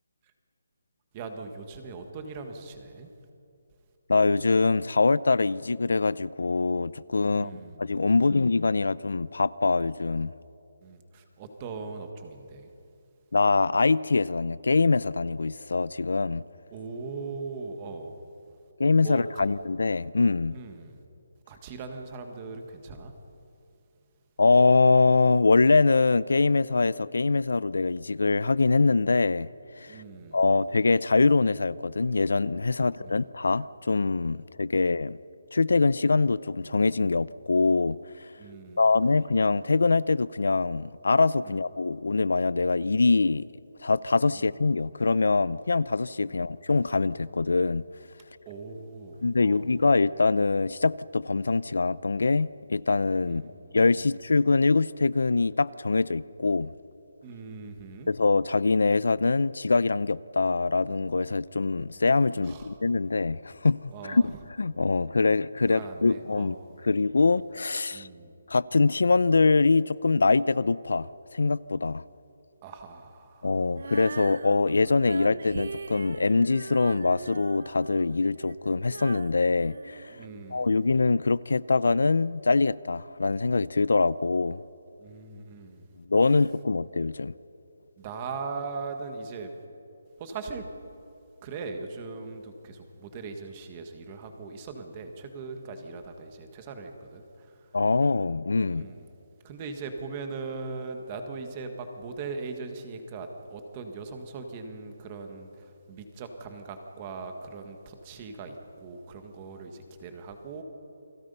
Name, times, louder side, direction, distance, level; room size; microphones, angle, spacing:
voice 1, 1.1-3.1 7.2-8.4 10.8-12.7 16.7-18.2 19.0-19.5 20.5-21.0 21.5-23.1 29.9-30.4 32.8-33.2 38.4-38.9 41.4-41.6 44.3-44.4 48.4-49.7 53.2-53.8 54.0-54.1 57.2-58.1 62.4-62.7 63.9-64.3 65.7-66.5 67.2-67.3 67.9-68.4 72.6-73.6 80.1-80.8 85.0-85.9 88.0-89.5 90.2-90.7 91.4-97.7 98.6-99.1 99.4-110.6, right 4 dB, 15° right, 1.5 m, -40 dB
voice 2, 4.1-7.5 7.8-10.3 13.3-16.4 18.8-20.6 24.4-29.5 29.8-30.0 30.3-35.2 35.5-38.0 38.8-43.5 43.8-47.8 49.2-53.4 53.7-56.7 58.1-66.5 66.9-68.1 68.5-71.1 71.3-72.0 73.4-80.1 80.5-84.6 86.1-87.3 97.7-98.9, left 3 dB, 80° left, 0.6 m, -24 dB
Female singing, 73.7-80.8, right 4 dB, 50° right, 0.7 m, -40 dB
29.0 x 22.0 x 5.5 m
hypercardioid pair, 180°, 0 cm